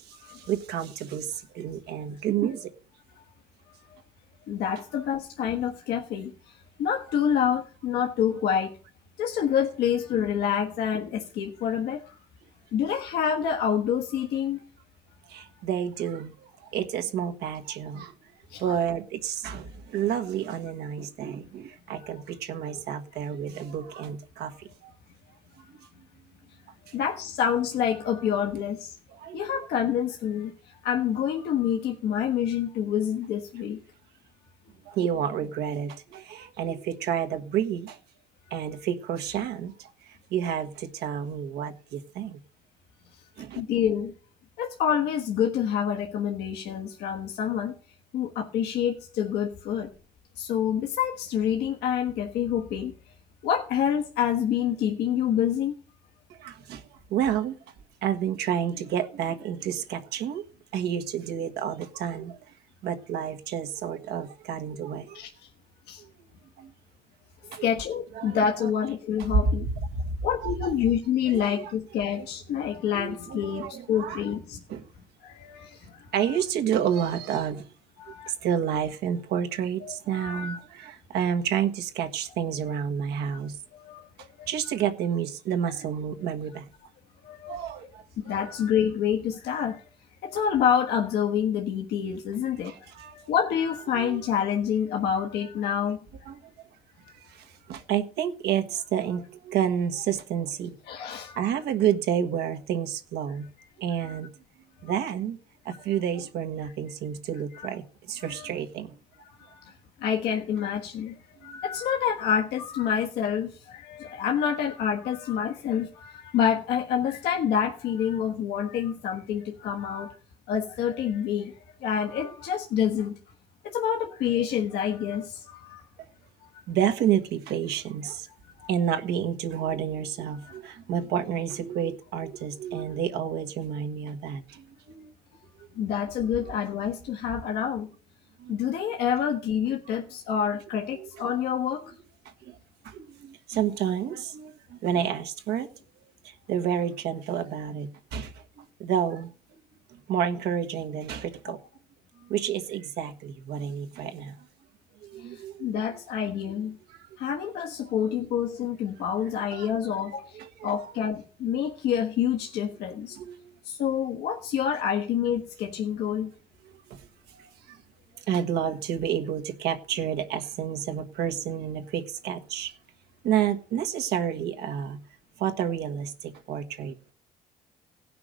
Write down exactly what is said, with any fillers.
with comfortable sipping and good music. That's the best kind of cafe. Not too loud, not too quiet. Just a good place to relax and escape for a bit. Do they have the outdoor seating? They do. It's a small patio, but it's lovely on a nice day. I can picture myself there with a book and coffee. That sounds like a pure bliss. You have convinced me. I'm going to make it my mission to visit this week. You won't regret it. And if you try the brie and the fig croissant, you have to tell me what you think. Deal. It's always good to have a recommendations from someone who appreciates the good food. So, besides reading and cafe hopping, what else has been keeping you busy? Well, I've been trying to get back into sketching. I used to do it all the time, but life just sort of got in the way. Sketching? That's a wonderful hobby. What do you usually like to sketch, like landscapes, portraits? I used to do a lot of still life and portraits now. I'm trying to sketch things around my house just to get the, mus- the muscle mo- memory back. That's a great way to start. It's all about observing the details, isn't it? What do you find challenging about it now? I think it's the inconsistency. I have a good day where things flow, and then a few days where nothing seems to look right. It's frustrating. I can imagine. It's not an artist myself. I'm not an artist myself, but I understand that feeling of wanting something to come out a certain way, and it just doesn't. It's about the patience, I guess. Definitely patience and not being too hard on yourself. My partner is a great artist, and they always remind me of that. That's a good advice to have around. Do they ever give you tips or critics on your work? Sometimes, when I asked for it, they're very gentle about it, though more encouraging than critical, which is exactly what I need right now. That's ideal. Having a supportive person to bounce ideas off of can make a huge difference. So, what's your ultimate sketching goal? I'd love to be able to capture the essence of a person in a quick sketch, not necessarily a photorealistic portrait.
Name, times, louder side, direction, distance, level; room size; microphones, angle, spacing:
voice 1, 0.0-2.7 15.3-18.1 18.6-24.9 25.8-25.9 26.9-27.0 29.1-29.4 34.8-38.0 38.5-42.4 43.4-43.6 56.3-57.6 58.0-60.4 60.7-62.4 62.8-65.3 66.6-66.7 67.4-67.7 68.1-68.7 69.9-70.1 70.4-70.7 71.3-71.7 72.2-72.3 72.9-74.2 74.7-74.8 76.1-77.7 78.3-83.6 84.5-86.7 87.5-88.5 92.6-93.2 94.0-94.2 96.3-96.5 97.3-100.8 101.1-103.5 103.8-104.3 104.8-105.4 105.6-109.0 111.4-111.6 126.7-128.3 128.7-135.1 138.4-138.5 140.9-141.1 141.8-141.9 142.4-142.6 142.8-145.7 146.2-149.6 149.9-151.6 152.2-154.4 155.0-155.7 156.4-156.6 156.9-157.1 157.8-158.0 159.5-160.0 160.3-160.9 163.2-163.5 166.9-167.8 168.3-172.7 173.2-175.0 175.4-177.0, right 9 dB, 75° right, 1.5 m, -30 dB
voice 2, 4.5-8.7 9.2-12.1 12.7-14.6 18.5-18.6 25.6-25.7 26.9-29.0 29.3-33.8 43.6-44.1 44.6-47.8 48.1-49.9 50.4-52.9 53.4-55.7 65.1-65.5 65.9-66.0 67.6-69.7 70.2-74.6 75.2-76.1 78.0-78.3 79.8-80.6 83.7-84.1 84.4-84.5 87.2-87.6 88.3-89.9 90.2-92.8 93.1-96.0 100.9-101.5 103.6-103.7 104.0-104.2 107.5-107.7 108.2-108.5 109.2-120.1 120.5-123.1 123.6-125.9 126.4-126.5 128.6-128.7 130.4-130.5 135.7-137.9 138.5-141.9 155.2-156.8 157.2-163.2 163.6-166.3, left 8 dB, 75° left, 1.4 m, -27 dB
17.0 x 6.0 x 6.4 m
cardioid pair, 110°, 17 cm